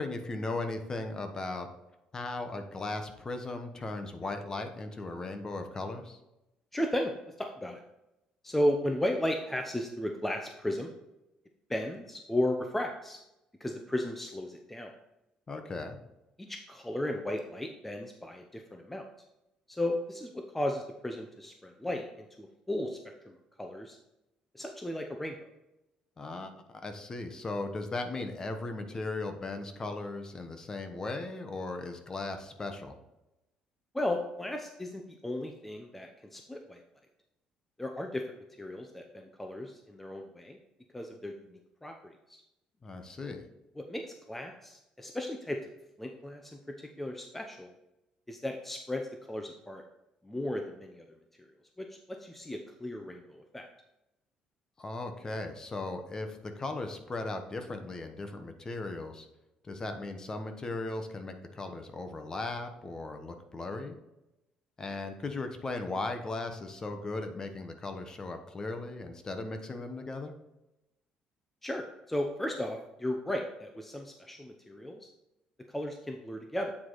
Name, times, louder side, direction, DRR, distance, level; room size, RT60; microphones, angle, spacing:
voice 1, 0.0-1.7 2.1-6.2 15.5-16.0 26.2-33.0 42.8-43.5 54.8-59.3 59.6-63.9 64.8-70.3, left 2 dB, 30° left, 6 dB, 1.1 m, -37 dB
voice 2, 6.7-7.8 8.4-10.9 11.7-13.2 13.6-14.9 16.4-19.1 19.7-23.0 23.2-24.0 24.5-25.4 33.9-36.8 37.8-40.6 40.9-42.4 43.8-45.7 46.0-47.7 48.3-49.8 50.2-51.0 51.4-51.5 51.8-53.7 71.6-75.1 75.7-76.7, left 1 dB, 10° left, 3 dB, 0.7 m, -35 dB
8.6 x 4.7 x 4.0 m, 0.93 s
cardioid pair, 100°, 2 cm